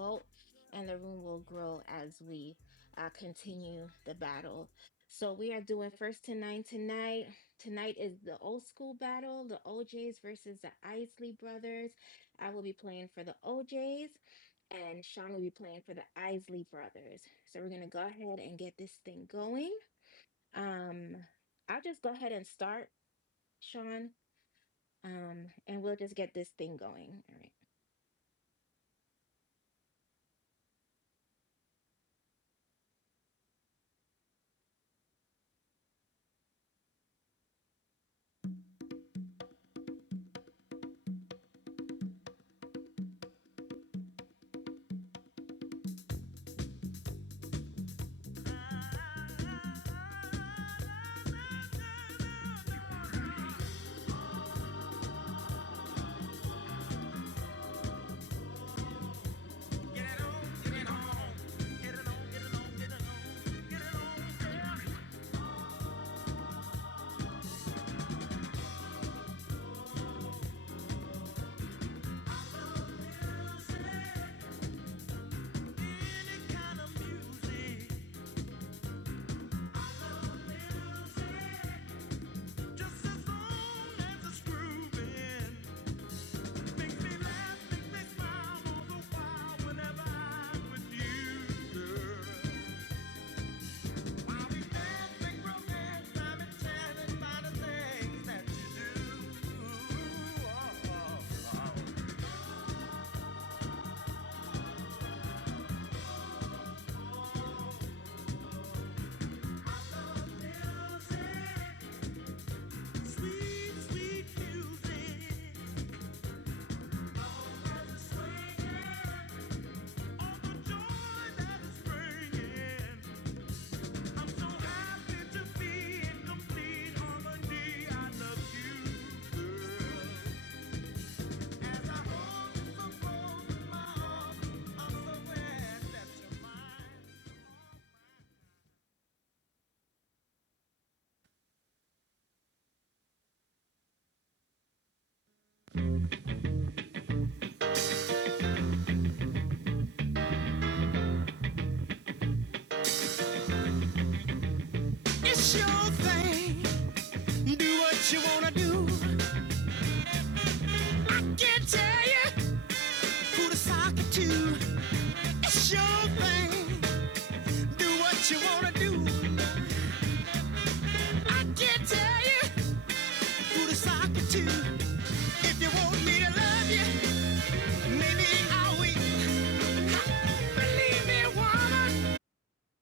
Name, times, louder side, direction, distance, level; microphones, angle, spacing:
voice 1, 0.0-20.2 20.5-21.3 21.7-22.9 23.6-24.1 25.0-27.5, left 3 dB, 50° left, 1.4 m, -43 dB
voice 2, 38.4-42.4 42.6-138.2, left 2 dB, 75° left, 3.4 m, -39 dB
voice 3, 145.7-182.2, right 5 dB, 65° right, 0.6 m, -29 dB
head